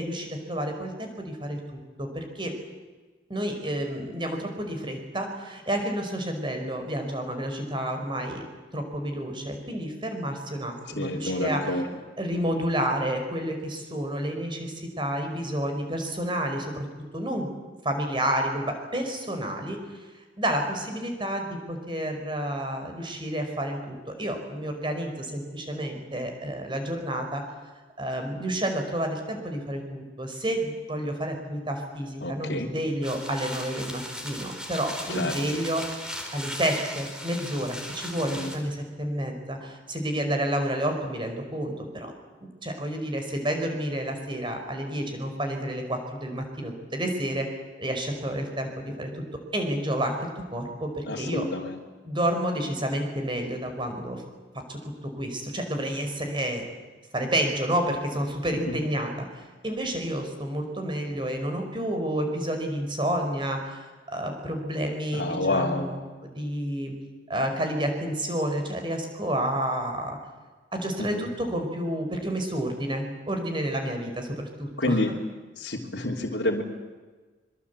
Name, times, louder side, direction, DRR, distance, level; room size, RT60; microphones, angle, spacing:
voice 1, 0.0-2.6 3.3-11.8 12.2-16.9 17.1-17.5 17.8-20.0 20.4-27.4 28.0-42.1 42.6-51.5 52.0-54.2 54.7-56.6 57.1-66.9 67.3-70.2 70.7-75.0, right 1 dB, 25° right, 5 dB, 5.1 m, -30 dB
voice 2, 11.0-11.8 32.2-32.7 35.1-35.3 38.4-38.5 51.1-51.8 65.1-65.8 71.0-71.2 74.8-75.1 75.6-76.6, left 1 dB, 65° left, -3 dB, 3.0 m, -28 dB
sound 1, 33.0-38.6, equal, 5° right, 4.0 m, -37 dB
25.0 x 23.5 x 8.3 m, 1.3 s
head